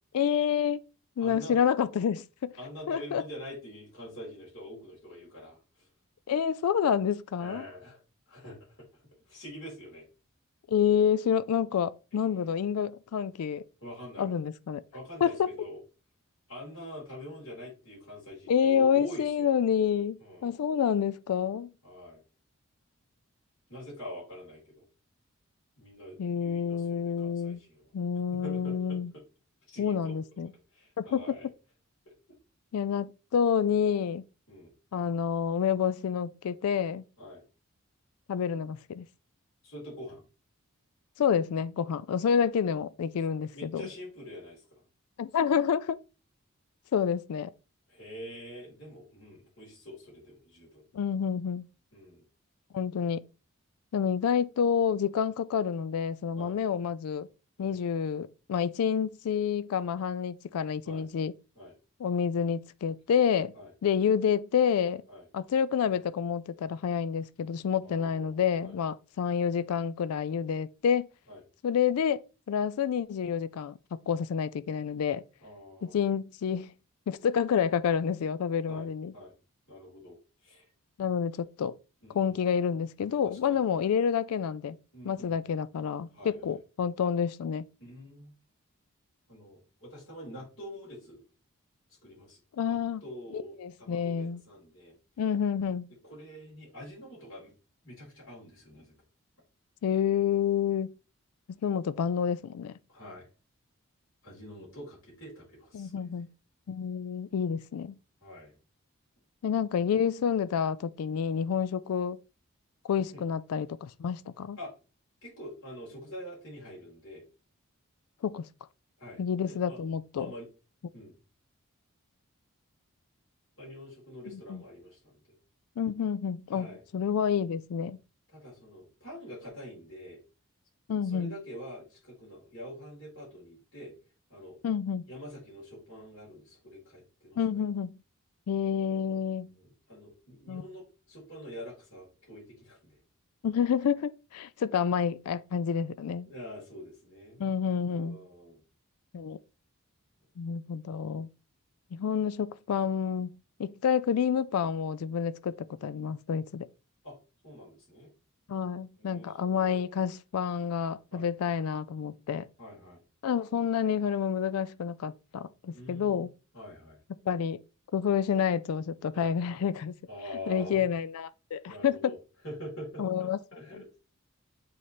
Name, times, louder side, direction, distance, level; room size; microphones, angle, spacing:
voice 1, 0.1-0.8 1.2-2.5 2.9-3.2 6.3-7.6 10.7-13.6 14.2-14.8 15.2-15.5 18.5-21.7 26.2-27.6 27.9-29.1 29.8-30.5 31.0-31.4 32.7-34.2 34.9-37.0 38.3-39.1 41.2-43.8 45.2-46.0 46.9-47.5 50.9-51.7 52.7-53.2 53.9-57.3 57.6-61.3 62.0-63.5 63.8-65.0 65.3-71.1 71.6-72.2 72.5-73.8 74.1-75.2 75.8-76.7 77.1-79.1 81.0-81.8 82.1-84.8 85.0-87.7 92.6-93.0 93.3-94.4 95.2-95.9 99.8-100.9 101.6-102.7 105.7-106.3 106.7-108.0 109.4-112.2 112.9-114.6 118.2-118.5 119.2-120.3 124.5-124.6 125.8-126.7 126.9-128.0 130.9-131.3 134.6-135.0 137.4-138.0 138.5-139.5 140.5-140.6 143.4-146.3 147.4-148.2 149.1-149.4 150.4-151.3 151.9-155.5 155.8-156.7 158.5-162.5 163.2-166.3 167.3-167.6 167.9-169.9 170.5-172.1 173.0-173.4, left 7 dB, 85° left, 0.3 m, -28 dB
voice 2, 1.2-1.6 2.6-5.9 7.4-8.0 8.3-8.9 9.3-10.0 13.8-14.2 14.9-15.8 16.5-19.5 20.2-20.5 21.8-22.2 23.7-24.8 25.8-27.9 28.3-29.2 29.7-30.2 30.7-31.5 34.5-34.7 37.2-37.4 39.6-40.2 43.5-44.8 47.9-50.8 51.9-52.2 56.4-56.6 57.6-57.8 60.8-61.1 61.6-61.7 63.5-63.7 65.1-65.2 67.8-68.3 68.6-68.9 71.3-71.4 75.4-75.9 78.7-78.9 79.1-79.3 79.7-80.2 80.4-80.7 82.0-82.4 83.2-83.6 84.9-85.4 86.1-86.4 87.8-88.3 89.3-91.2 92.0-95.0 96.0-97.5 97.8-99.0 102.9-103.3 104.2-106.1 108.2-108.6 113.1-113.2 114.6-114.7 115.2-117.2 119.0-119.2 119.5-120.5 120.9-121.1 123.6-125.2 126.5-126.8 128.3-130.2 131.0-133.9 134.3-134.6 135.1-137.4 139.6-143.0 146.3-147.5 147.9-148.6 157.0-157.2 157.4-158.1 159.0-159.9 161.1-161.3 162.6-163.0 165.7-166.3 166.5-167.0 169.1-169.3 170.1-170.9 171.7-172.2 172.4-173.3 173.6-174.0, equal, 55° left, 3.8 m, -45 dB
7.4 x 4.0 x 3.2 m
head